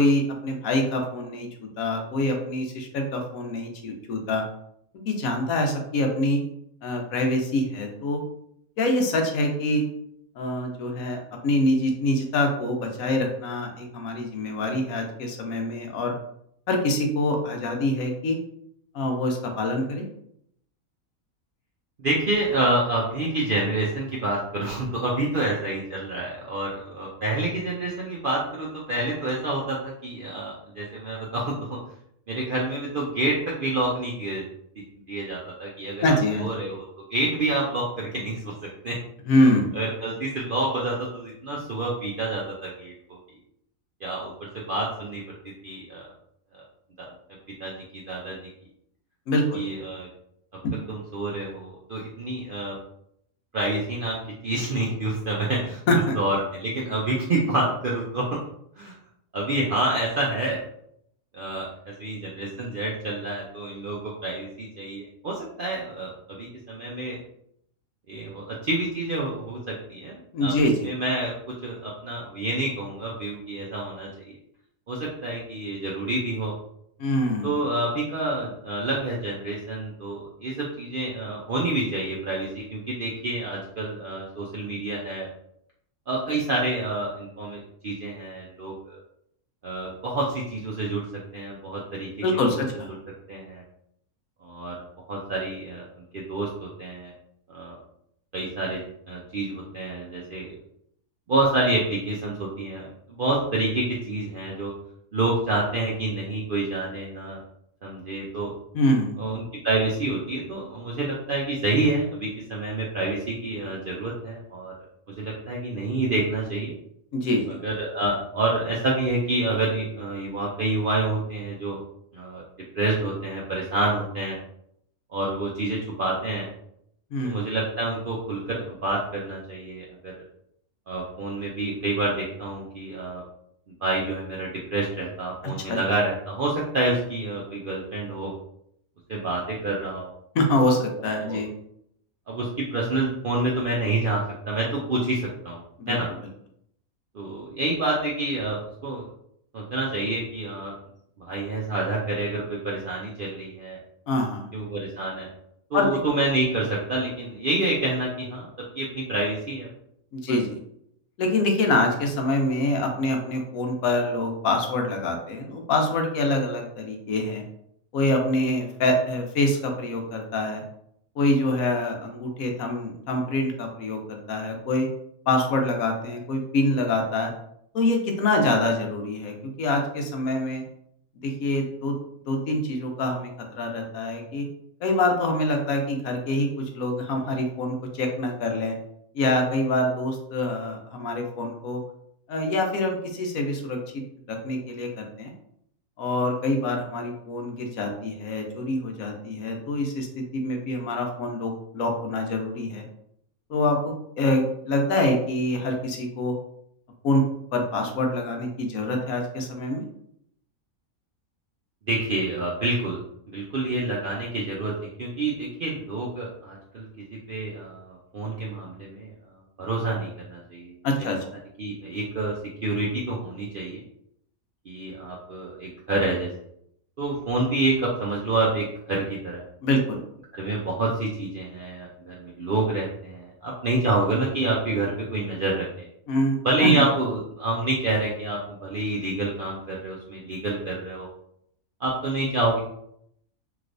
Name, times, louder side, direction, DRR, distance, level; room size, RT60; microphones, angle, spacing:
voice 1, 0.0-4.4 5.1-6.4 6.8-8.2 8.8-9.8 10.4-16.1 16.7-18.4 18.9-20.1 36.0-36.5 39.3-39.7 49.3-49.6 50.6-50.8 55.9-56.2 70.3-70.9 77.0-77.5 92.2-92.9 108.7-109.1 117.1-117.6 127.1-127.4 135.7-135.8 140.3-141.5 145.8-146.0 154.1-154.5 155.7-155.9 160.1-160.6 161.2-167.4 167.9-170.6 171.2-174.9 175.3-177.3 177.7-180.6 181.2-181.9 182.3-184.5 184.8-188.8 189.1-191.8 192.3-194.0 194.3-195.3 196.0-202.8 203.5-206.3 207.0-207.2 207.5-209.8 220.8-221.2 229.6-230.0 236.1-236.7, left 1 dB, 80° left, 3 dB, 1.1 m, -25 dB
voice 2, 22.0-31.8 32.3-34.4 35.1-36.8 37.1-38.5 38.8-39.0 39.7-43.2 44.0-45.4 45.6-46.0 46.5-46.6 47.0-47.1 47.6-48.5 49.5-50.1 50.9-52.8 53.5-55.8 56.1-58.4 58.8-58.9 59.3-60.6 61.3-67.2 68.1-70.6 70.8-74.3 74.9-76.5 77.4-85.3 86.1-89.0 89.6-91.1 91.3-92.6 93.3-93.6 94.4-94.8 95.1-95.9 96.1-97.1 97.5-97.8 98.3-98.8 99.1-100.5 101.3-104.7 105.1-107.4 107.8-108.5 109.2-114.7 115.2-116.7 117.6-121.8 122.1-122.4 122.7-124.4 125.1-126.5 127.2-130.1 130.9-133.2 133.8-138.3 139.1-140.1 141.2-141.4 142.3-145.6 145.9-146.1 147.1-149.1 149.5-150.7 151.2-153.8 154.5-155.3 155.7-159.7 160.3-160.4 211.9-213.0 213.3-214.7 215.0-219.1 219.6-220.7 221.1-221.2 221.6-222.3 222.6-223.8 224.7-226.3 227.0-229.4 230.3-235.9 236.4-241.1 241.8-242.6, right 2 dB, 65° right, -3 dB, 0.5 m, -28 dB
3.1 x 2.9 x 2.5 m, 0.72 s
omnidirectional pair, 1.5 m